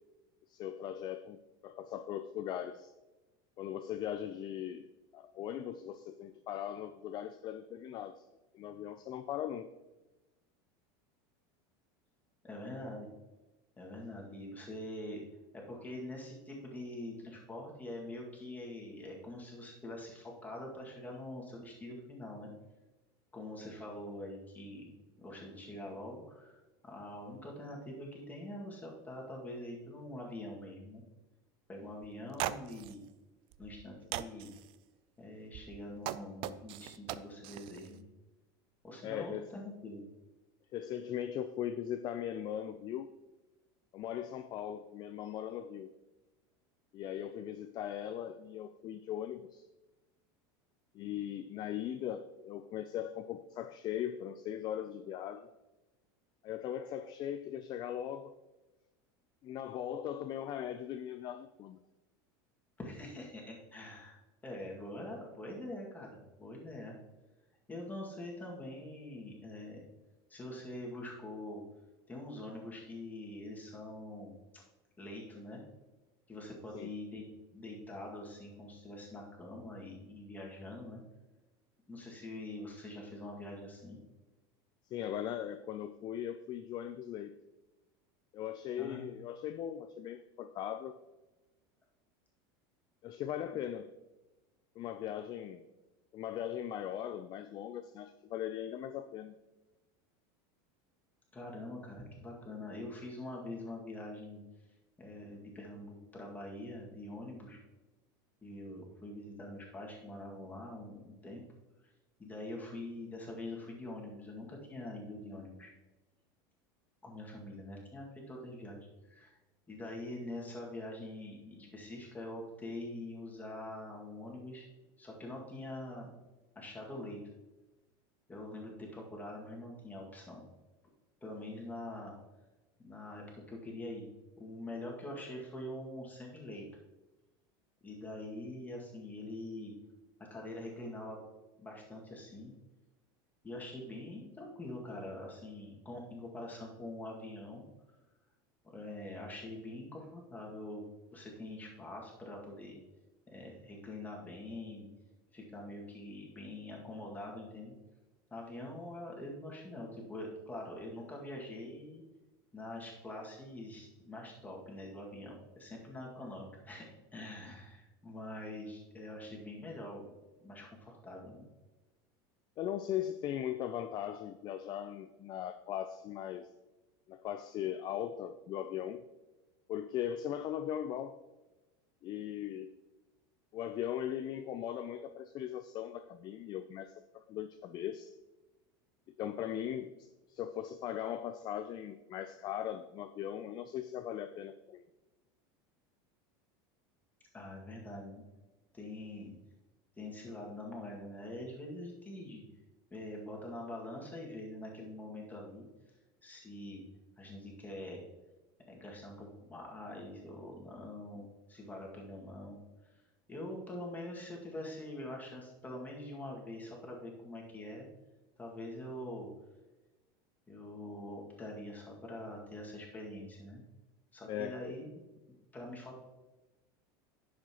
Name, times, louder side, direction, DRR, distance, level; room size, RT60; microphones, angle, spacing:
voice 1, 0.5-2.9 3.6-8.2 8.5-9.7 39.0-39.6 40.7-43.1 43.9-45.9 46.9-49.7 50.9-55.5 56.4-58.3 59.4-61.8 76.7-76.9 84.9-87.3 88.3-91.0 93.0-94.0 94.8-95.6 96.1-99.4 172.6-176.5 177.1-179.1 179.7-181.2 182.0-182.7 183.5-188.2 189.2-194.8 224.3-224.8, left 10 dB, 35° left, 10 dB, 0.4 m, -39 dB
voice 2, 12.4-13.1 13.8-15.2 15.5-22.5 23.3-24.9 25.2-31.0 31.7-33.0 33.6-34.5 35.2-38.0 38.8-40.0 62.8-66.9 67.7-69.8 70.3-71.6 72.1-74.6 75.0-75.6 76.3-77.3 77.5-81.0 81.9-84.0 88.8-89.0 101.3-104.4 105.0-107.6 108.4-111.4 112.2-115.7 117.0-119.4 119.7-124.7 125.0-126.1 126.6-127.2 128.3-130.4 131.2-132.1 132.8-134.1 134.4-136.7 137.8-139.7 140.3-141.2 141.6-142.5 143.4-147.6 148.7-150.8 151.1-152.8 153.3-154.9 155.3-157.7 158.3-162.0 162.5-170.1 170.4-171.4 197.3-198.2 198.7-199.4 200.0-202.4 202.9-205.7 206.2-206.8 207.2-208.0 208.7-212.6 212.8-212.9 213.3-217.9 218.4-219.3 220.5-223.6 224.1-224.9 225.5-226.0, left 1 dB, 15° left, -2 dB, 2.0 m, -44 dB
sound 1, 32.0-32.1 32.3-32.9 33.5-33.8 34.1-34.7 35.5-37.9, right 13 dB, 45° right, 0.4 m, -39 dB
10.5 x 7.1 x 3.0 m, 1.1 s
supercardioid pair, 135°, 12 cm